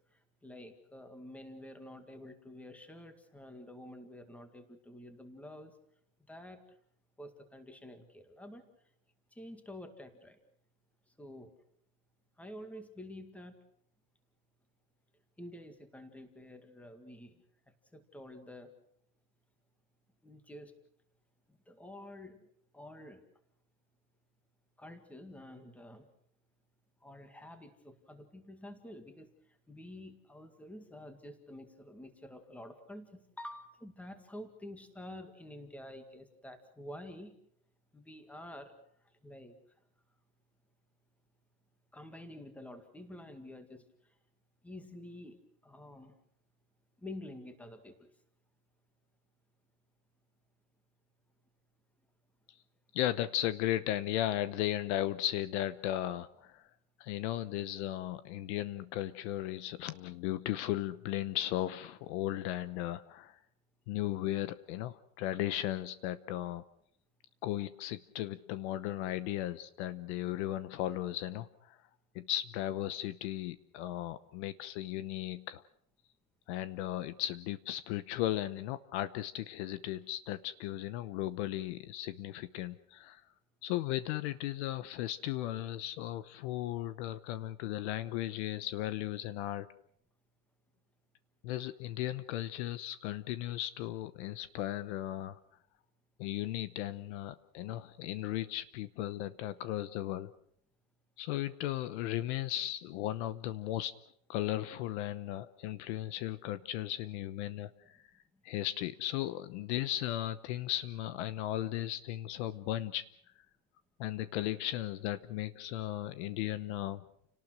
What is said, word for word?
Like uh, men were not able to wear shirts and the women were not able to wear the blouse. That was the condition in Kerala, but it changed over time, right? So I always believe that India is a country where uh, we accept all the just the all all cultures and uh, or habits of other peoples as well, because we ourselves are just the mixture mixture of a lot of cultures. So that's how things are in India, I guess. That's why we are like combining with a lot of people, and we are just easily um, mingling with other peoples. Yeah, that's a great. And yeah, at the end, I would say that uh, you know this uh, Indian culture is a beautiful blends of old and uh, new, where you know traditions that uh, coexist with the modern ideas that they everyone follows. You know, its diversity uh, makes it unique, and uh, it's a deep spiritual and you know artistic heritage that gives you know globally significant. So whether it is a festivals or food or coming to the languages, values and art, this Indian cultures continues to inspire uh, unite and uh, you know enrich people that are across the world. So it uh, remains one of the most colorful and uh, influential cultures in human uh, history. So these uh, things m- and all these things are bunch and the collections that makes uh, Indian uh,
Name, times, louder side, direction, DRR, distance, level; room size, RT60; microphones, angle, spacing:
voice 1, 0.4-5.7 6.3-6.6 7.2-8.6 9.3-10.4 11.2-11.5 12.4-13.5 15.4-17.4 17.9-18.7 20.2-20.7 21.7-22.5 22.7-23.2 24.8-26.1 27.0-29.3 29.7-37.4 37.9-38.7 39.2-39.5 41.9-43.8 44.6-46.1 47.0-48.1, left 1 dB, 5° left, 7 dB, 2.0 m, -49 dB
voice 2, 52.9-56.6 57.0-63.4 63.9-66.6 67.4-71.8 72.1-75.6 76.5-83.2 83.6-89.7 91.4-95.4 96.2-100.3 101.2-103.9 104.3-108.0 108.4-113.0 114.0-117.0, left 13 dB, 50° left, 14 dB, 1.0 m, -36 dB
30.0 x 19.0 x 6.3 m, 0.69 s
supercardioid pair, 175°, 43 cm